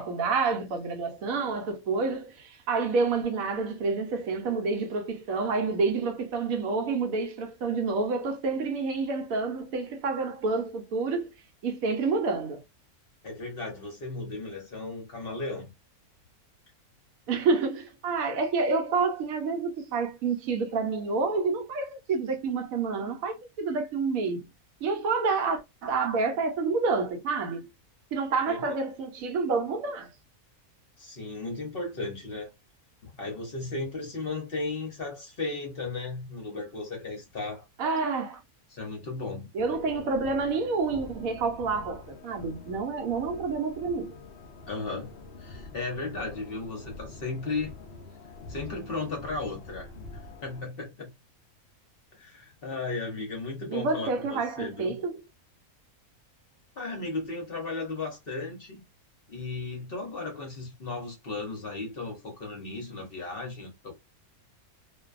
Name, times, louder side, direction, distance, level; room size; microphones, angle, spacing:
voice 1, 0.0-11.3 11.6-12.6 17.3-24.5 24.8-27.6 28.1-30.1 37.8-38.4 39.5-44.1 53.7-55.2, right 4 dB, 75° right, 1.0 m, -28 dB
voice 2, 13.2-15.7 28.4-28.6 31.0-32.5 33.0-37.6 38.7-39.5 44.7-45.1 45.4-47.7 48.5-51.1 52.1-55.0 56.8-58.8 59.3-63.9, left 3 dB, 50° left, 0.8 m, -35 dB
sound 1, 39.6-50.6, left 3 dB, 85° left, 0.5 m, -46 dB
2.5 x 2.2 x 2.4 m
omnidirectional pair, 1.6 m